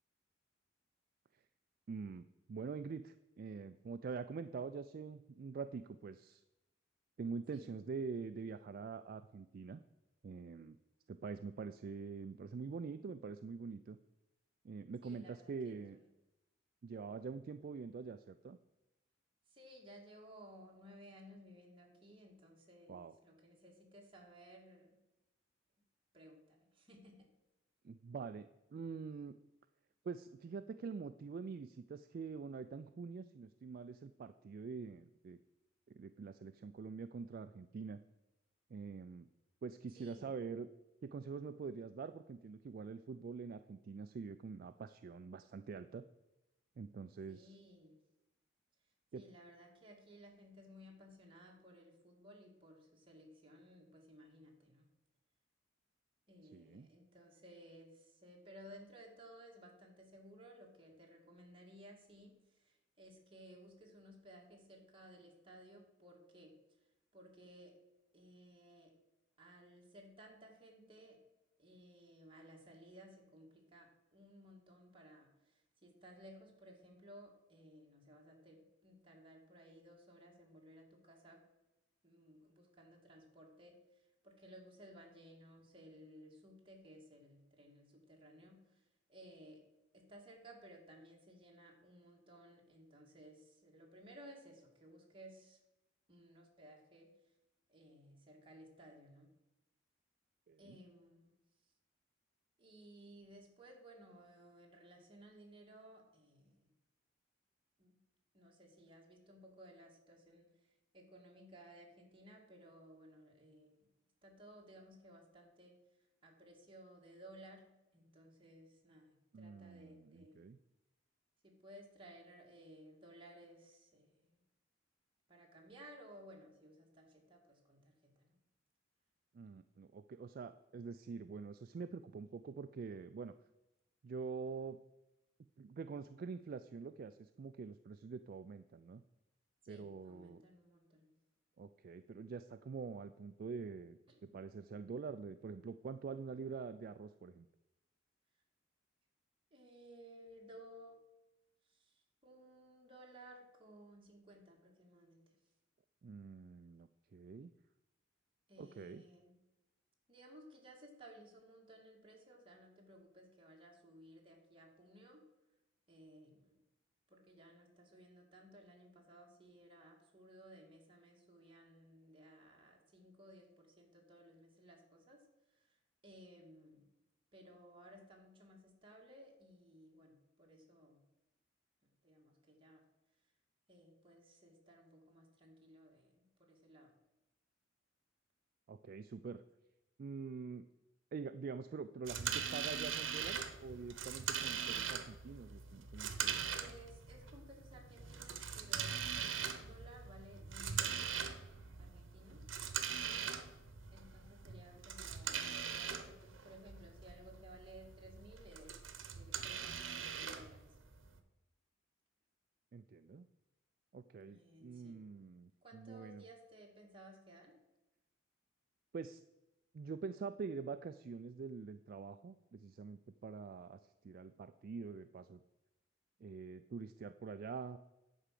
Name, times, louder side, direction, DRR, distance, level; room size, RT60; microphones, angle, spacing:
voice 1, 1.9-6.4 7.2-9.8 10.2-10.8 11.1-14.0 14.6-16.0 16.8-18.6 22.9-23.1 27.8-29.3 30.0-35.4 35.9-38.0 38.7-39.3 39.6-40.7 41.0-46.1 46.8-47.5 49.1-49.2 56.5-56.9 100.5-100.8 119.3-120.6 129.3-133.3 134.0-134.8 135.6-139.0 139.7-140.4 141.6-144.0 144.3-147.5 156.0-157.5 158.6-159.0 188.7-189.4 190.0-190.7 191.1-196.5 203.0-203.4 212.7-213.3 213.9-216.2 218.9-219.2 219.7-225.4 226.2-227.8, right 5 dB, 50° right, 10 dB, 0.3 m, -45 dB
voice 2, 15.0-16.1 19.5-25.0 26.1-27.3 40.0-40.3 47.3-48.0 49.1-54.9 56.3-66.5 67.1-67.7 68.1-68.9 69.4-71.2 71.6-81.4 82.0-89.6 89.9-95.6 96.1-97.1 97.7-99.3 100.6-101.3 102.6-106.7 107.8-108.0 108.3-113.9 114.2-115.7 116.2-117.7 117.9-120.4 121.4-124.4 125.3-128.4 139.6-141.1 144.1-144.4 149.5-151.0 151.6-155.2 158.5-159.3 160.1-165.2 165.9-166.6 167.1-175.2 175.5-176.9 177.3-181.0 182.0-182.8 183.7-186.9 196.4-201.3 201.8-202.5 203.9-208.8 209.2-210.8 214.3-215.0 215.6-217.6, right 1 dB, 25° right, -1 dB, 2.0 m, -58 dB
sound 1, 192.1-211.2, right 8 dB, 75° right, 0.9 m, -42 dB
10.0 x 5.0 x 7.5 m, 0.95 s
head